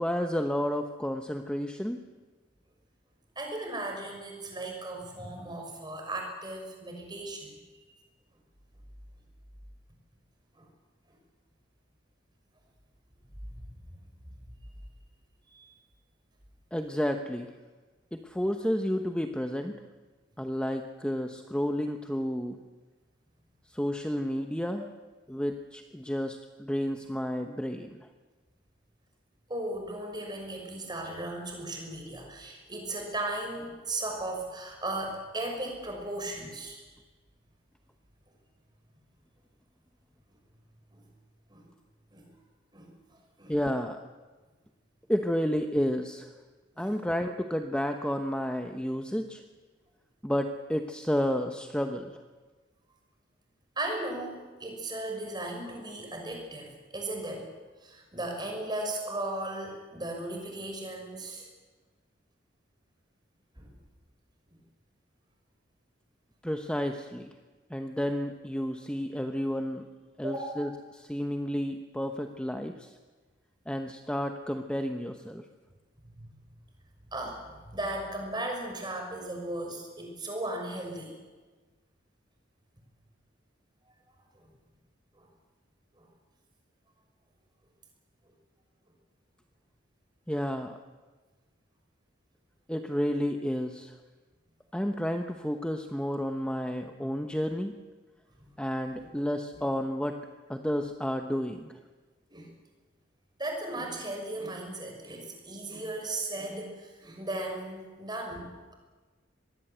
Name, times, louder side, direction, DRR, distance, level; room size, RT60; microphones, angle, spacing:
voice 1, 0.0-2.0 16.7-17.5 18.1-19.7 20.4-22.6 23.7-24.9 25.3-28.1 43.5-44.0 45.1-46.3 46.8-49.4 50.2-52.2 66.4-67.3 67.7-69.8 70.2-70.7 71.0-72.9 73.7-75.4 90.3-90.8 92.7-93.9 94.7-97.7 98.6-100.2 100.5-101.8, equal, 5° left, 5 dB, 1.0 m, -31 dB
voice 2, 3.4-7.6 10.6-10.7 11.1-11.2 13.5-13.7 14.4-14.5 15.5-15.7 24.8-24.9 29.5-36.9 40.9-41.0 41.5-41.6 42.1-42.3 42.7-43.5 46.8-46.9 53.8-57.5 57.8-61.5 63.6-63.7 70.2-70.6 76.1-76.3 77.1-81.2 84.3-84.5 85.1-85.3 86.0-86.1 99.0-99.1 102.3-102.5 103.4-108.7, right 2 dB, 20° right, 2 dB, 6.0 m, -37 dB
25.5 x 20.5 x 8.1 m, 1.3 s
head